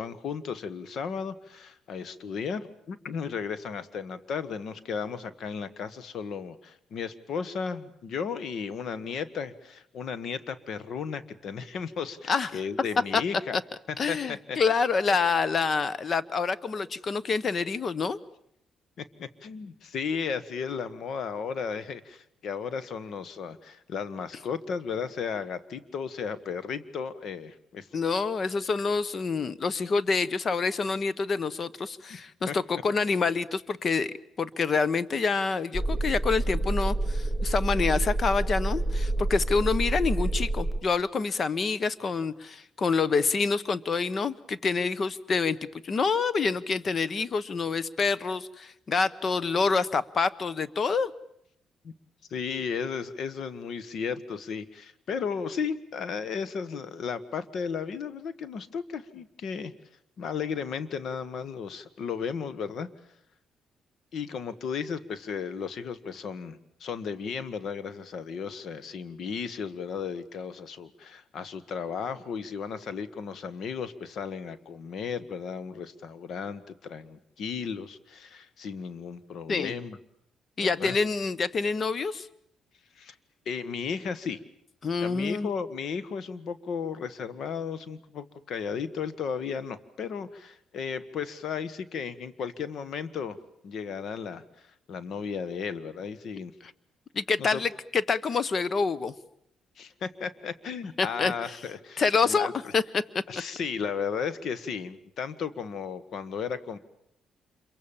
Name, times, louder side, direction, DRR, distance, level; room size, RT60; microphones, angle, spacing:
voice 1, 0.0-13.5 13.9-14.6 19.0-27.9 32.4-32.5 51.8-51.9 52.3-59.7 60.2-62.9 64.1-80.0 80.6-81.0 83.0-83.2 83.4-84.4 85.0-93.4 93.6-96.5 97.4-97.6 99.8-102.5 103.3-106.8, left 6 dB, 65° left, 15 dB, 1.6 m, -34 dB
voice 2, 14.0-18.2 27.9-45.6 45.8-51.1 79.5-79.7 80.6-82.3 84.8-85.5 97.1-99.1 101.0-101.3 102.0-103.0, left 4 dB, 45° left, 18 dB, 1.1 m, -27 dB
sound 1, 35.7-40.8, right 2 dB, 20° left, 1.9 m, -28 dB
27.0 x 23.0 x 7.3 m, 0.73 s
cardioid pair, 90°, 0 cm